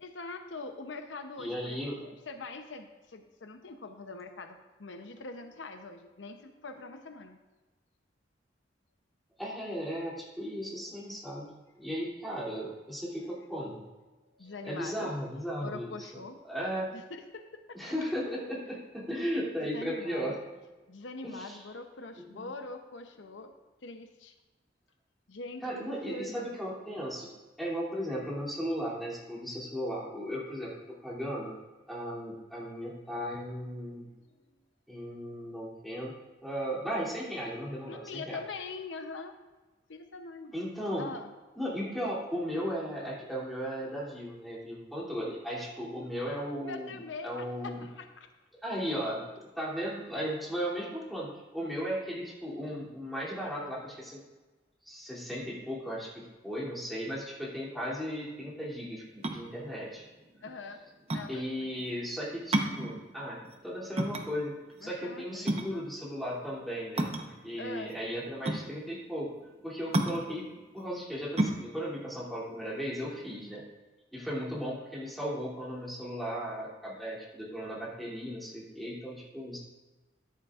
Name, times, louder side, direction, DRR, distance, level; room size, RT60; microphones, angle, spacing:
voice 1, 0.0-7.4 11.1-11.2 13.1-13.2 14.3-15.1 15.6-16.4 16.9-17.8 19.6-20.4 20.9-23.5 23.8-24.3 25.3-26.5 34.3-34.4 37.9-39.4 39.9-40.5 41.0-41.3 46.6-48.3 60.4-60.8 61.1-61.7 64.8-65.5 67.6-68.0, left 3 dB, 90° left, 6 dB, 0.8 m, -43 dB
voice 2, 1.4-2.0 9.4-13.8 14.4-16.9 17.7-20.4 21.2-21.6 22.2-22.5 25.6-27.3 27.6-30.7 31.0-31.6 31.9-34.1 34.9-36.1 36.4-38.4 40.5-41.1 41.6-46.9 47.2-47.8 48.6-54.2 54.9-60.0 61.3-64.5 64.8-69.3 69.6-70.5 70.7-73.6 74.1-79.6, equal, ahead, -7 dB, 2.8 m, -36 dB
sound 1, 59.0-73.4, right 1 dB, 35° right, 0.9 m, -33 dB
14.0 x 10.5 x 2.5 m, 1.2 s
head